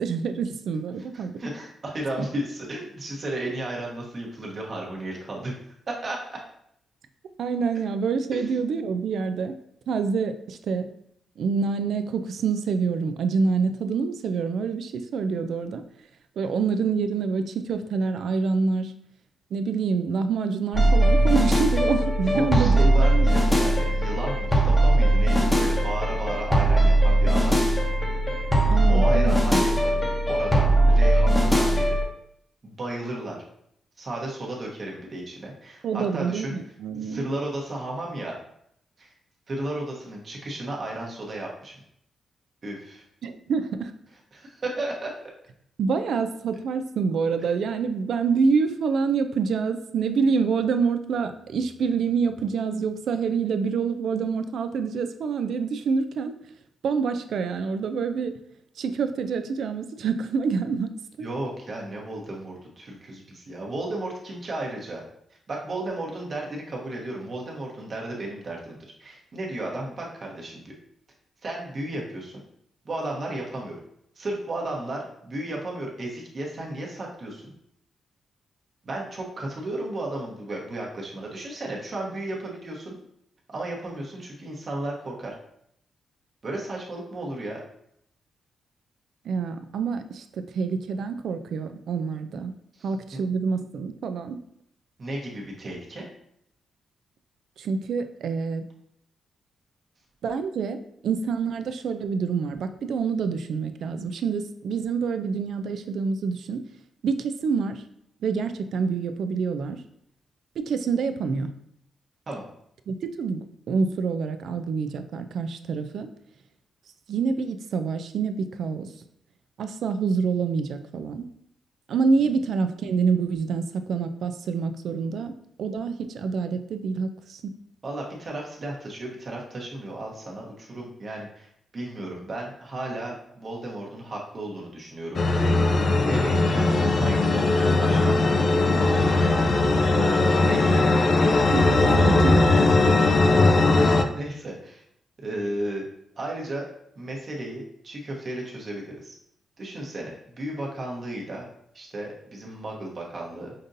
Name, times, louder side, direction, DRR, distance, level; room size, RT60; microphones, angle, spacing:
voice 1, 0.0-1.3 2.2-2.3 7.4-9.5 9.9-10.9 11.4-15.8 16.4-18.9 19.5-22.8 23.1-23.3 28.7-29.6 35.8-37.2 43.2-43.9 45.8-56.3 56.8-58.3 58.8-60.9 61.2-61.3 89.3-90.2 90.5-92.5 92.8-94.4 97.6-98.7 100.2-100.8 101.0-106.6 107.0-107.8 108.2-109.8 110.6-111.5 112.9-113.4 113.7-116.1 117.1-118.9 119.6-121.2 121.9-125.3 125.6-127.5 141.5-142.9, right 5 dB, 75° right, 9 dB, 0.3 m, -26 dB
voice 2, 1.1-5.5 5.9-6.2 8.3-8.4 22.3-27.6 28.9-30.0 30.3-32.0 32.6-33.4 34.0-36.5 37.0-38.4 39.0-39.1 39.5-41.8 42.6-43.0 44.3-45.1 61.2-65.0 65.5-70.7 71.4-72.4 72.8-73.8 74.2-77.5 78.8-82.9 83.5-85.4 86.4-87.6 92.8-93.2 95.0-96.1 112.3-112.4 127.8-131.5 131.7-135.2 136.0-138.7 139.9-140.8 141.8-141.9 143.8-144.8 145.2-145.9 146.2-146.6 147.0-149.1 149.6-151.5 151.7-153.5, right 1 dB, 45° right, -2 dB, 1.0 m, -34 dB
sound 1, 20.7-32.0, right 1 dB, 10° left, 0.8 m, -20 dB
sound 2, 135.1-144.0, left 2 dB, 50° left, 0.3 m, -19 dB
5.2 x 2.5 x 2.6 m, 0.72 s
cardioid pair, 100°, 0 cm